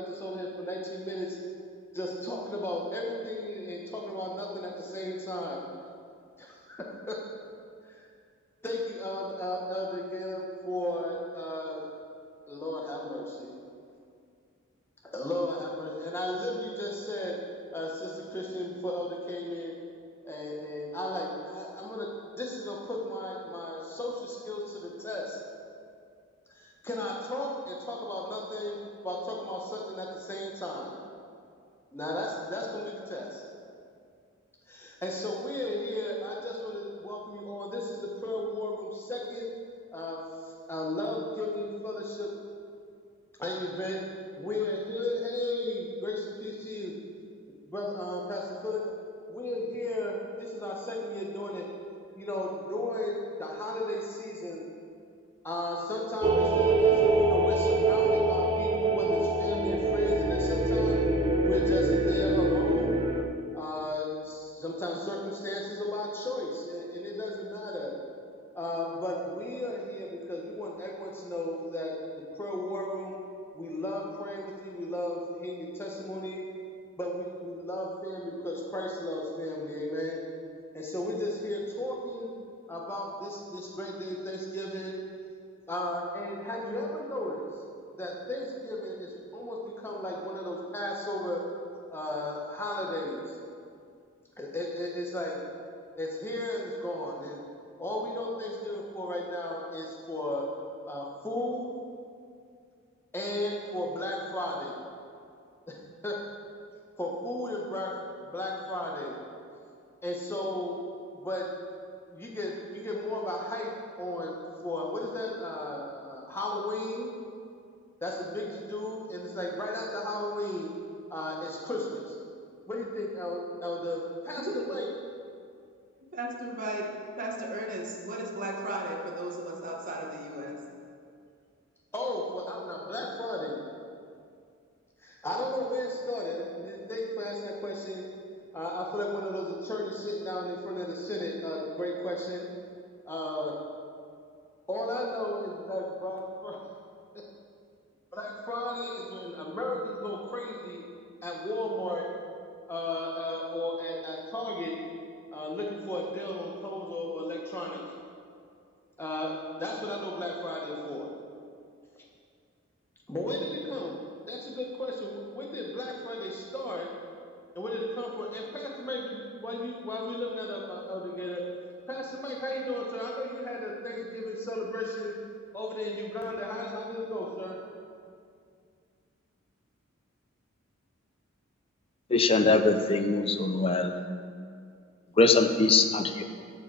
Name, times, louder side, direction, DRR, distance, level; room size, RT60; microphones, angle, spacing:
voice 1, 0.0-1.4 1.9-5.6 6.4-7.2 7.8-8.1 8.6-11.9 12.5-13.5 15.1-17.3 17.7-19.7 20.2-22.1 22.4-25.4 26.5-28.8 29.0-31.0 31.9-33.4 34.7-39.5 39.9-40.2 40.7-42.3 43.4-44.0 44.4-46.9 47.7-48.9 49.3-51.6 52.2-54.7 55.4-61.0 61.4-63.0 63.5-67.9 68.5-71.9 72.3-73.2 73.5-76.4 77.0-80.2 80.7-82.3 82.7-85.0 85.7-87.4 87.9-91.4 91.9-93.3 94.4-95.4 96.0-97.4 97.8-100.4 100.9-101.7 103.1-104.8 105.7-105.8 106.0-106.1 107.0-107.9 108.3-109.1 110.0-110.8 111.1-111.5 112.1-113.7 114.0-114.4 114.6-117.1 118.0-120.7 121.1-122.2 122.7-124.9 131.9-133.6 135.0-138.0 138.5-142.5 143.0-143.5 144.7-146.6 147.1-147.2 148.1-150.8 151.2-152.1 152.7-154.8 155.3-157.8 159.0-161.1 163.1-164.0 164.3-166.9 167.5-171.4 171.9-175.1 175.5-177.6, left 1 dB, 10° left, -2 dB, 1.2 m, -35 dB
evolving drone pad, 56.2-63.2, right 2 dB, 25° right, 0.6 m, -25 dB
voice 2, 124.4-124.8 126.1-126.9 127.2-130.6, right 1 dB, 40° right, 0 dB, 1.3 m, -35 dB
voice 3, 182.1-183.9 185.2-186.2, left 3 dB, 30° left, 8 dB, 0.5 m, -23 dB
13.0 x 5.2 x 4.8 m, 2.3 s
head